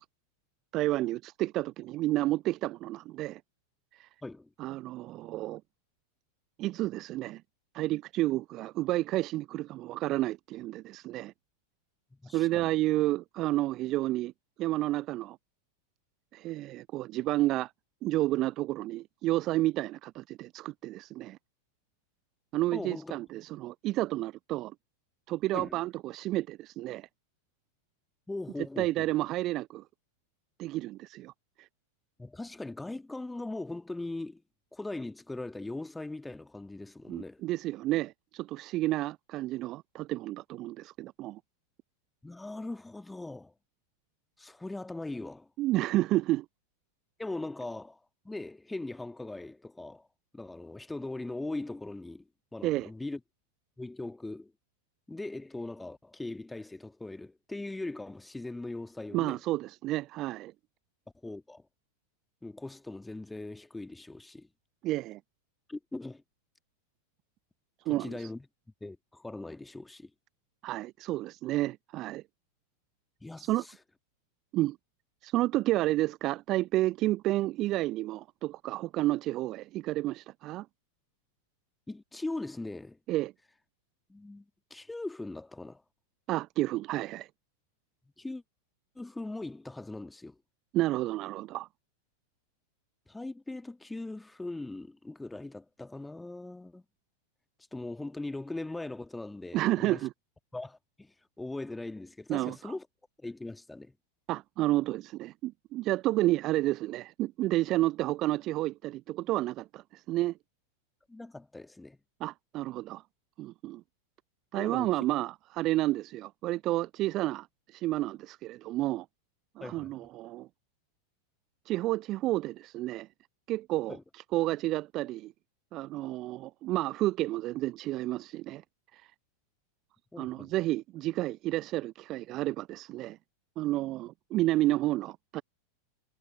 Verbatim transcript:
台湾に移ってきたときにみんな持ってきたものなんで、はい、あのいつですね、大陸中国が奪い返しに来るかもわからないっていうんでですね、それでああいうあの非常に山の中の、えー、こう地盤が丈夫なところに要塞みたいな形で作ってですね、あの美術館ってそのいざとなると扉をバンとこう閉めてですね、絶対誰も入れなくできるんですよ。確かに外観がもう本当に古代に作られた要塞みたいな感じですもんね。ですよね。ちょっと不思議な感じの建物だと思うんですけども。なるほど。そりゃ頭いいわ。でもなんかね、変に繁華街とか、なんかあの人通りの多いところに、まあ、なんかビル置いておく。で、えっと、なんか警備体制整えるっていうよりかはもう自然の要塞をね、まあそうですね。はい。た方が、もうコストも全然低いでしょうし、ええ、そう土地なんで代もす。ね、かからないでしょうし。はい、そうですね。はい。いや、その、すうん。その時はあれですか、台北近辺以外にもどこか他の地方へ行かれましたか？一応ですね、ええ。きゅうふんだったかな。あ、きゅうふん。はいはい。きゅうふんも行ったはずなんですよ。なるほど、なるほど。台北ときゅうふんぐらいだったかな。ちょっともう本当にろくねんまえのことなんで、あんまりそこは覚えてないんですけど、な確るかほそど。のふたつで行きましたね。あ、なるほどですね。じゃあ特にあれですね、電車乗って他の地方行ったりってことはなかったんですね。なかったですね。あ、なるほど。うんうん、台湾はまあ、あれなんですよ。割と小さな島なんですけれども、はいあはい。の、地方地方でですね、結はい。構気候が違ったり、あの、まあ、風景も全然違いますしね、あの、ぜひ次回いらっしゃる機会があればですね、あの、南の方の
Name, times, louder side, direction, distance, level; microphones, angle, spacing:
voice 1, 0.7-3.4 4.0-4.1 4.6-5.6 6.6-7.4 7.7-11.3 12.3-14.3 14.6-15.4 16.3-17.7 18.0-21.4 22.5-24.7 25.3-27.1 28.8-29.8 30.6-31.3 31.6-31.7 37.1-41.4 45.6-46.5 52.6-52.9 59.1-60.5 64.8-65.2 67.9-68.1 70.6-72.2 73.5-73.6 74.5-74.8 75.2-80.7 83.1-83.3 86.3-87.3 90.7-91.7 99.5-100.1 102.3-102.7 104.3-110.3 112.2-113.0 113.4-113.8 114.5-119.1 119.6-120.5 121.7-123.1 123.5-124.0 124.3-125.3 125.7-128.6 128.9-129.0 130.2-133.2 133.6-135.4, right 16 dB, 35° right, 0.6 m, -30 dB
voice 2, 12.2-12.7 22.7-23.1 25.5-25.8 28.3-29.1 32.2-34.4 34.7-37.4 42.2-43.5 44.4-45.5 47.2-48.0 48.3-50.1 50.3-53.2 53.8-54.5 55.1-59.4 61.2-61.6 62.4-64.5 65.7-66.2 67.9-68.5 68.8-70.1 73.2-73.7 81.9-83.0 84.1-84.5 84.7-85.8 88.2-88.4 89.0-90.4 93.1-96.8 97.7-100.1 100.5-102.9 103.2-103.9 111.1-112.0 114.5-114.9 119.6-119.9 123.9-124.0 130.1-130.5, left 2 dB, 5° left, 1.7 m, -40 dB
figure-of-eight pair, 90°, 0 cm